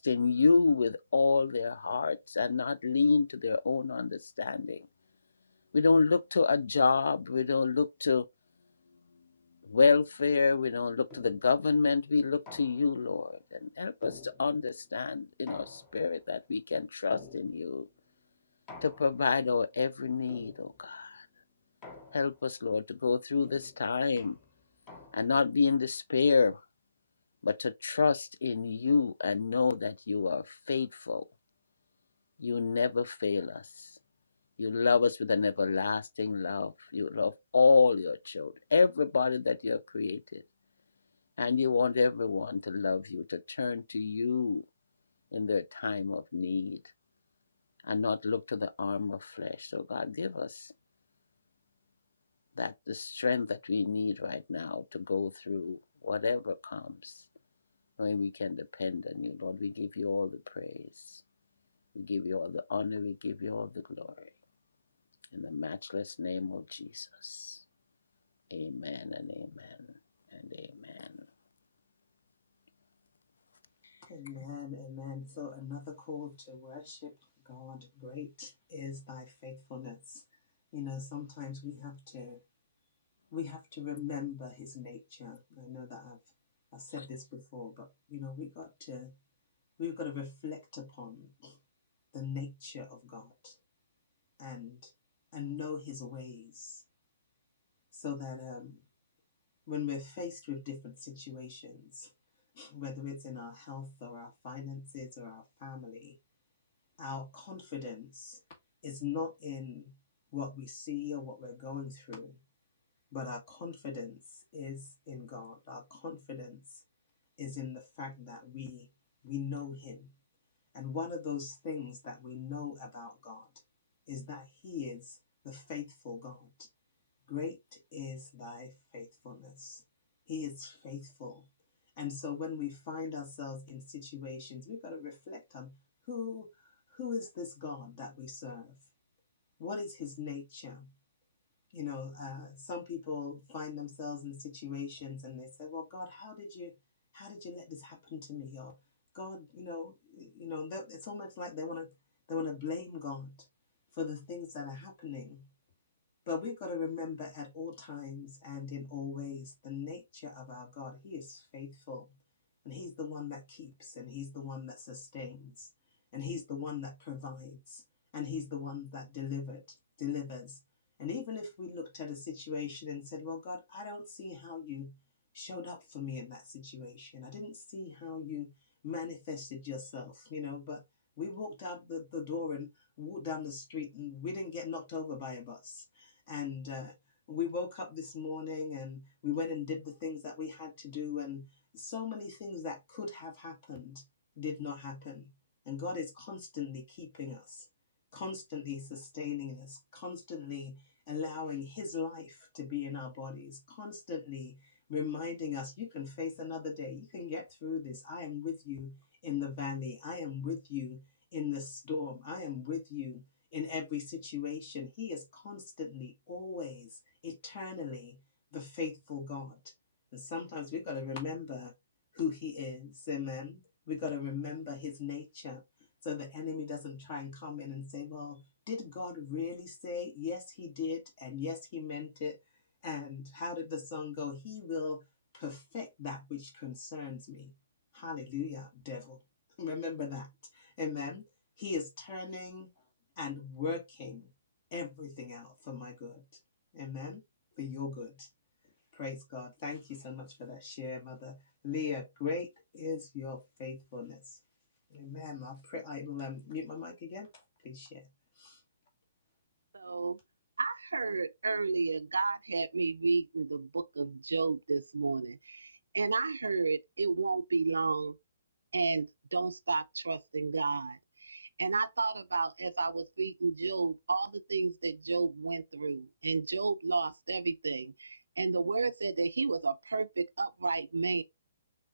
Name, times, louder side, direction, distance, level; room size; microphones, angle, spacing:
voice 1, 0.0-4.9 5.7-8.3 9.6-17.9 18.8-21.3 22.1-24.4 25.1-26.6 27.4-31.2 32.4-33.9 34.6-40.4 41.4-44.6 45.3-46.8 47.9-50.7 52.6-55.8 56.0-57.1 58.0-61.2 62.0-64.1 65.3-67.6 68.5-69.9 70.3-71.3, left 5 dB, 75° left, 0.3 m, -29 dB
sound 1, 11.1-11.6 12.5-13.1 14.0-14.8 15.5-16.3 17.1-17.8 18.7-19.4 20.3-20.9 21.8-22.5 23.4-25.5, left 3 dB, 25° left, 1.0 m, -51 dB
voice 2, 74.1-77.1 77.5-80.2 80.7-82.4 83.3-86.2 86.7-89.2 89.8-91.6 92.1-93.5 94.4-94.9 95.3-96.8 97.9-98.8 99.7-102.1 102.5-106.1 107.0-108.4 108.8-110.0 110.3-112.4 113.1-116.8 117.4-118.9 119.2-120.1 120.7-123.5 124.1-125.2 125.4-126.5 127.3-129.8 130.3-131.5 132.0-135.8 136.1-136.5 136.9-138.8 139.6-140.9 141.7-146.7 147.1-148.8 149.1-151.9 152.3-153.5 153.9-155.5 156.3-162.2 162.6-165.7 166.1-167.8 168.1-169.6 170.0-170.6 171.0-175.0 175.3-178.5 178.8-180.8 181.2-182.7 183.0-186.9 187.3-194.0 194.4-195.3 195.6-197.7 198.1-213.3 213.5-218.2 218.5-219.6 220.1-221.7 222.1-225.6 226.0-232.4 232.8-235.0 235.3-237.5 237.9-239.2 239.6-241.2 241.6-242.7 243.2-244.3 244.7-246.2 246.7-247.2 247.6-248.3 248.9-252.5 252.7-254.4 254.9-258.1 258.4-258.6, left 6 dB, 45° left, 1.3 m, -40 dB
voice 3, 259.7-260.2 260.6-268.2 268.7-281.2, right 4 dB, 85° right, 0.3 m, -31 dB
6.0 x 2.2 x 2.4 m
hypercardioid pair, 135°, 0 cm